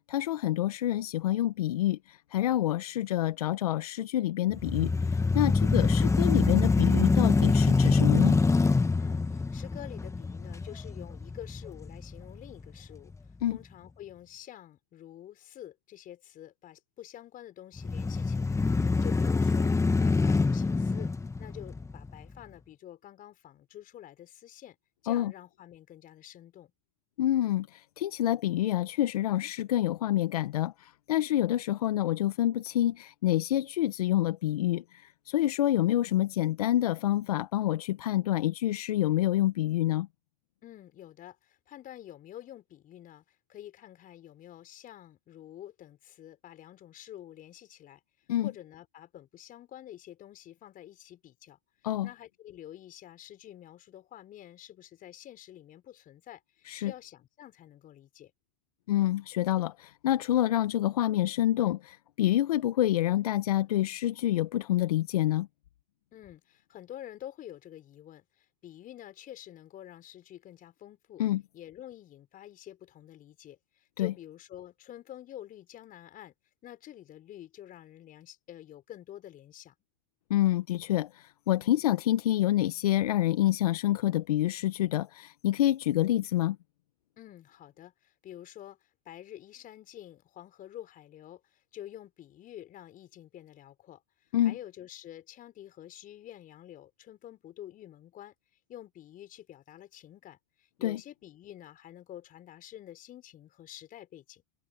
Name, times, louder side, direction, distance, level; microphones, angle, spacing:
voice 1, 0.1-8.4 13.4-13.6 25.1-25.3 27.2-40.1 48.3-48.5 51.8-52.1 56.7-56.9 58.9-65.5 71.2-71.4 74.0-74.1 80.3-86.6 94.3-94.5 100.8-101.0, left 13 dB, 80° left, 1.2 m, -27 dB
sound 1, 4.5-12.7 13.1-13.2 17.8-22.3, left 3 dB, 15° left, 1.4 m, -25 dB
voice 2, 9.0-13.1 13.5-21.1 21.4-24.8 25.0-26.7 40.6-43.2 43.5-48.0 48.4-51.6 52.0-58.3 66.1-71.2 71.5-76.3 76.6-79.7 87.2-88.8 89.1-94.0 94.4-98.3 98.7-104.4, left 12 dB, 50° left, 5.2 m, -48 dB
hypercardioid pair, 75°, 19 cm